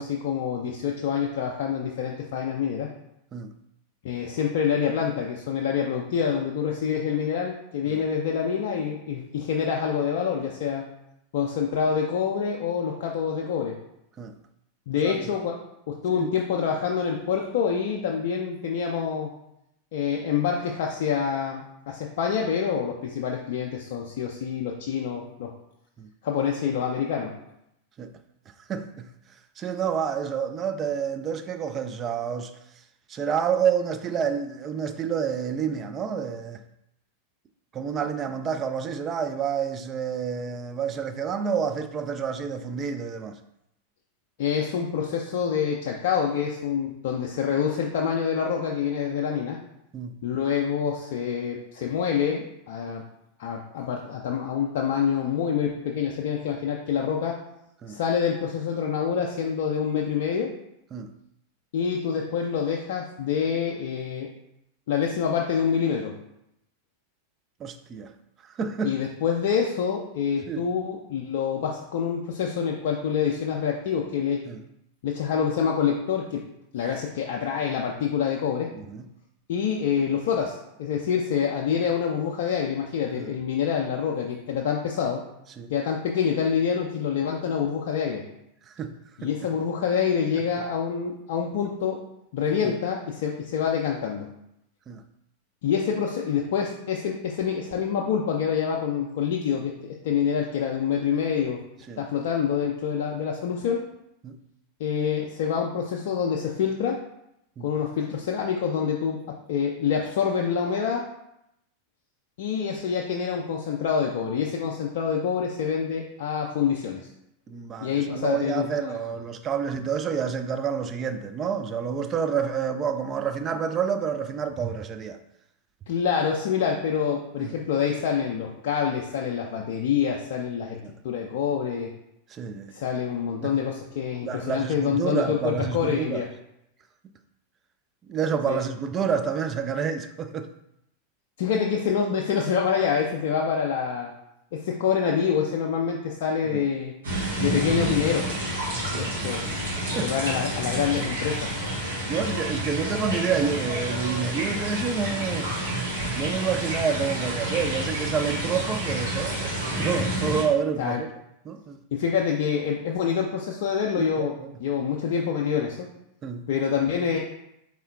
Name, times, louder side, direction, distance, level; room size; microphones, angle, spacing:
voice 1, 0.0-2.9 4.0-10.8 11.3-13.8 14.9-15.6 15.9-19.3 19.9-25.5 26.2-27.4 44.4-49.6 50.2-53.0 53.4-57.4 57.9-60.5 61.7-64.3 64.9-66.1 68.8-74.4 75.0-76.4 76.7-78.7 79.5-85.2 85.7-88.2 89.2-92.0 92.3-94.3 95.6-101.6 102.0-103.9 104.8-107.0 107.6-111.1 112.4-117.1 117.8-119.0 125.9-130.8 131.0-131.9 132.7-136.3 138.5-138.6 141.4-144.1 144.5-146.9 147.4-148.4 149.0-149.4 150.0-151.5 160.8-161.0 161.9-164.3 164.6-165.9 166.5-167.2, left 7 dB, 55° left, 0.4 m, -26 dB
voice 2, 28.7-29.1 29.6-32.5 33.1-36.6 37.7-43.4 49.9-50.2 57.8-58.0 60.9-61.1 67.6-68.1 68.4-69.0 70.5-70.7 74.5-74.6 78.7-79.1 83.2-83.3 85.6-85.7 88.7-89.3 90.4-90.5 92.6-92.8 94.9-95.0 101.9-102.1 104.2-104.4 107.6-107.7 117.5-125.2 127.4-127.5 130.8-130.9 132.3-132.8 133.4-133.6 134.2-136.2 138.1-140.5 146.5-146.6 148.9-149.1 149.9-150.1 152.1-155.5 156.1-161.1 161.5-161.8 164.0-164.6 166.2-166.5, right 7 dB, 25° right, 0.3 m, -29 dB
Rain with Thunder and Crow window atmo, 147.0-160.4, right 1 dB, 70° right, 1.1 m, -29 dB
4.2 x 3.6 x 2.3 m
figure-of-eight pair, 90°, 0 cm